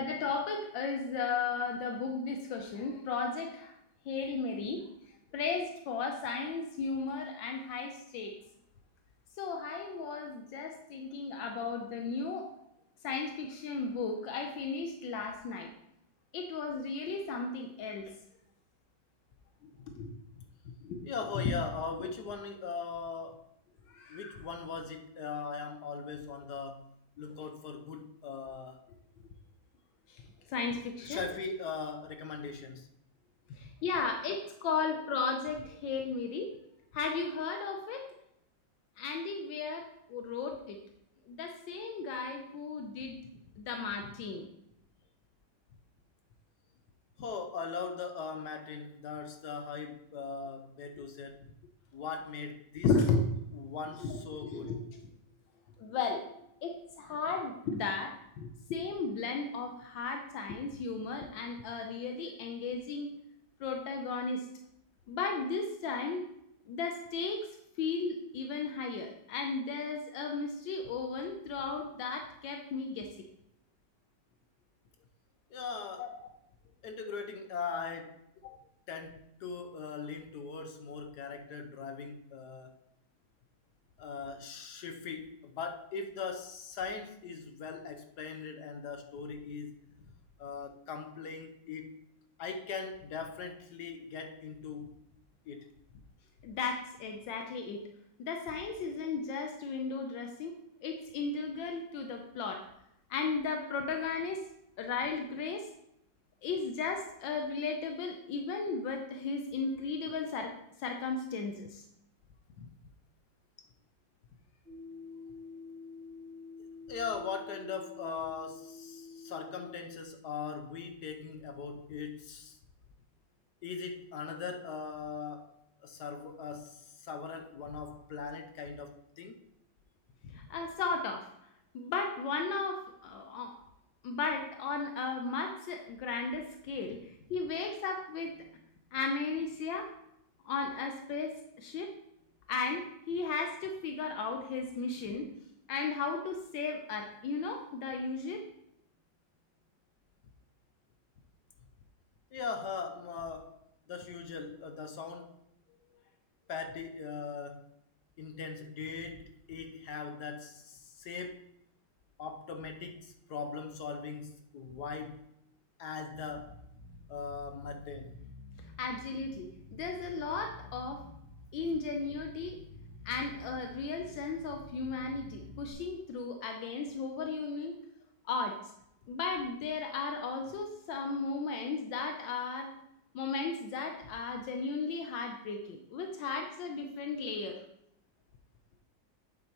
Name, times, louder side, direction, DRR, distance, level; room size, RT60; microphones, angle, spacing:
voice 1, 0.0-3.8 4.0-4.8 5.3-8.4 9.3-12.5 13.0-15.7 16.3-18.1 19.6-20.2 20.8-21.1 21.3-21.5 22.0-22.1 23.9-24.4 30.1-30.2 30.5-31.2 33.5-36.5 36.9-38.1 39.0-40.8 41.3-43.2 43.6-44.5 52.8-53.2 54.0-55.0 55.8-56.3 56.6-63.1 63.6-64.5 65.1-66.3 66.7-67.5 67.8-73.1 76.0-76.1 78.4-78.5 96.4-97.8 98.2-100.5 100.8-102.7 103.1-104.4 104.8-105.7 106.4-110.5 110.8-111.8 130.3-131.3 131.7-133.6 134.0-138.3 138.9-139.9 140.4-141.9 142.5-145.3 145.7-148.4 168.8-171.0 171.5-172.6 173.0-177.8 178.3-178.6 179.1-182.7 183.1-187.6, left 4 dB, 85° left, 4 dB, 1.5 m, -35 dB
voice 2, 21.0-23.4 24.1-26.9 27.2-28.8 31.0-32.9 33.6-33.7 47.2-51.4 51.9-52.9 53.5-54.7 75.5-76.1 76.8-78.2 78.9-82.7 84.0-89.7 90.0-90.1 90.4-91.9 92.4-94.9 95.5-95.7 112.6-112.7 116.9-122.6 123.6-125.5 125.8-129.4 130.2-130.4 138.4-138.5 152.3-153.5 153.9-155.3 156.5-157.6 158.2-161.4 162.2-165.2 165.8-166.6 167.1-168.1, left 5 dB, 65° left, 6 dB, 1.3 m, -40 dB
sound 1, 114.7-120.0, left 4 dB, 30° right, 1.6 m, -48 dB
Bass guitar, 166.1-175.7, left 2 dB, 35° left, 1.6 m, -51 dB
9.0 x 7.7 x 2.9 m, 0.77 s
omnidirectional pair, 2.0 m